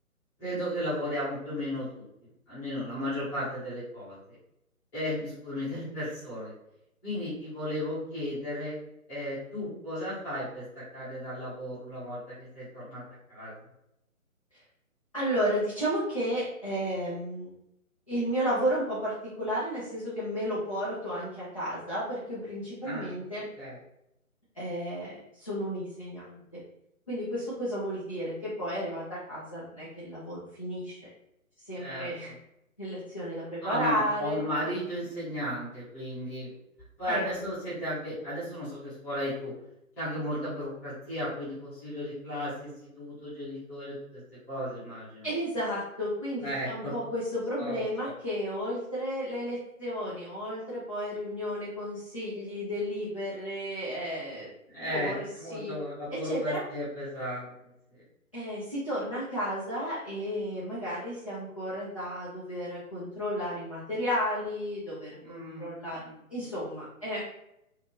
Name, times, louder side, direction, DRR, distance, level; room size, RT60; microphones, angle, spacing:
voice 1, 0.4-2.0 2.5-4.2 4.9-6.5 7.0-8.8 9.1-13.0 13.3-13.5 22.8-23.8 31.8-32.3 33.6-36.5 37.0-39.5 40.0-44.2 44.5-45.3 46.4-46.9 47.6-48.1 54.7-57.5 65.2-66.5, equal, 10° left, -12 dB, 1.0 m, -35 dB
voice 2, 15.1-17.5 18.1-23.5 24.6-26.6 27.1-31.0 31.7-32.3 32.8-34.4 37.1-37.2 45.2-54.5 54.9-55.2 55.5-55.7 56.1-56.6 58.3-66.0 66.3-67.2, equal, 25° left, -11 dB, 0.4 m, -33 dB
2.7 x 2.3 x 2.9 m, 0.81 s
figure-of-eight pair, 145°, 43 cm